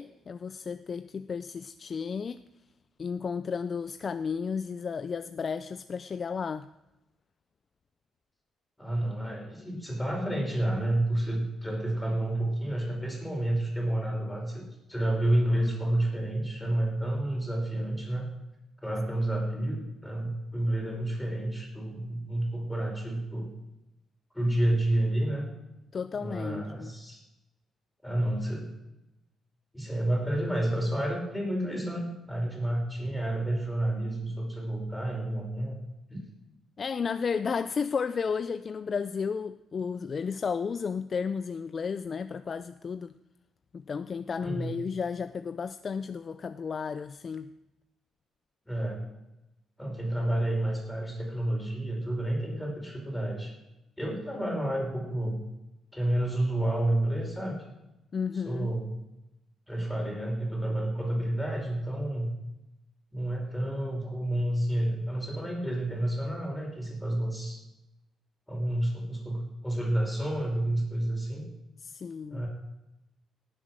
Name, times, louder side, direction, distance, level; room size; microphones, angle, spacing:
voice 1, 0.0-2.4 3.0-6.7 25.9-26.9 36.8-43.1 43.7-47.5 58.1-58.7 71.8-72.4, left 6 dB, 45° left, 0.4 m, -33 dB
voice 2, 8.8-18.3 18.8-23.5 24.3-25.5 26.1-27.2 28.0-28.7 29.7-35.8 36.1-36.2 44.4-44.7 48.7-49.0 49.8-53.5 54.0-55.4 55.9-57.6 58.4-58.9 59.7-62.3 63.1-67.6 68.5-71.4 72.3-72.5, right 1 dB, 5° left, 5.4 m, -30 dB
18.0 x 7.7 x 6.3 m
cardioid pair, 90°, 0 cm